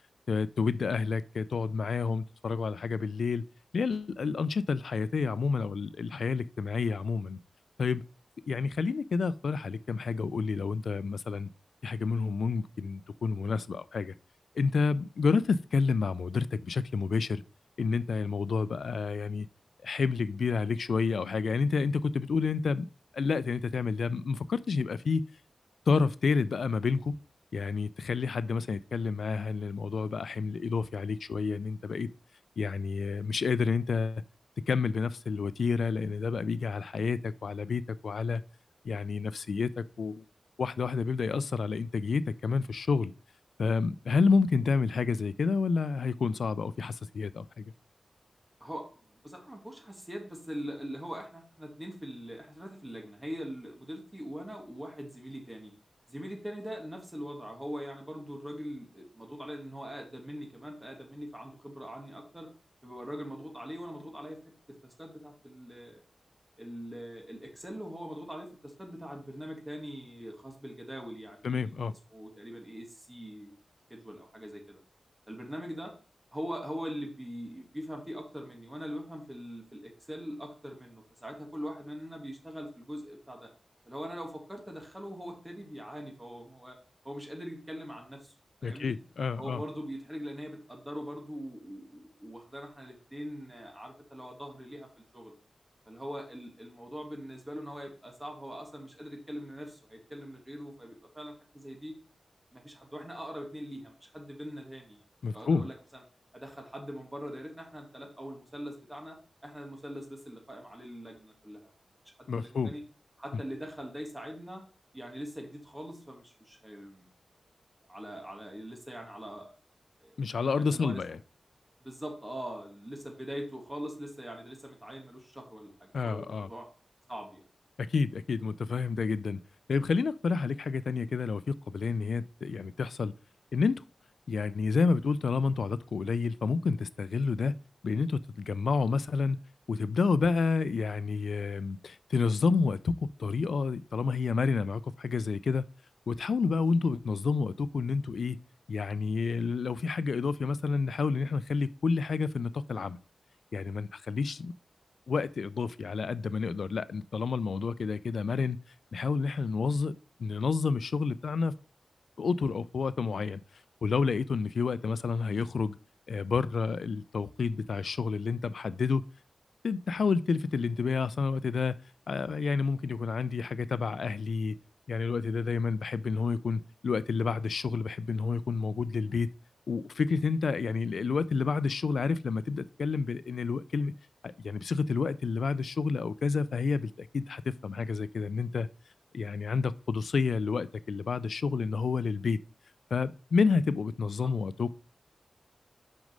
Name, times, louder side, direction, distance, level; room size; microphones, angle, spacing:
voice 1, 0.3-3.4 3.7-7.4 7.8-8.0 8.5-11.5 11.8-14.1 14.6-17.4 17.8-19.5 19.8-25.2 25.9-27.2 27.5-32.1 32.6-34.2 34.7-38.4 38.8-40.2 40.6-43.1 43.6-47.7 71.4-71.9 88.6-89.6 105.2-105.7 112.3-112.7 113.3-113.4 120.2-121.2 125.9-126.5 127.8-129.4 129.7-133.1 133.5-133.8 134.3-137.6 137.8-139.4 139.7-145.6 146.1-148.4 148.7-153.0 153.5-154.5 155.1-158.6 158.9-159.9 160.2-161.5 162.2-163.4 163.8-165.8 166.1-169.0 169.6-171.7 172.1-174.6 174.9-179.3 179.7-183.9 184.2-188.7 189.1-192.4 192.9-194.7, left 5 dB, 80° left, 0.4 m, -29 dB
voice 2, 48.6-55.7 56.1-62.5 62.8-64.4 64.7-66.0 66.6-71.7 72.1-73.6 73.9-74.8 75.3-75.9 76.3-83.5 83.9-86.8 87.0-88.3 88.6-89.0 89.4-95.3 95.9-101.9 102.5-105.0 105.3-106.0 106.3-109.2 109.4-111.7 112.2-112.8 113.2-114.6 114.9-117.1 117.9-119.5 120.0-120.1 120.4-121.0 121.8-126.7 127.1-127.4 194.2-194.3, equal, 10° right, 1.9 m, -42 dB
6.4 x 5.3 x 5.0 m
wide cardioid pair, 145°, 0 cm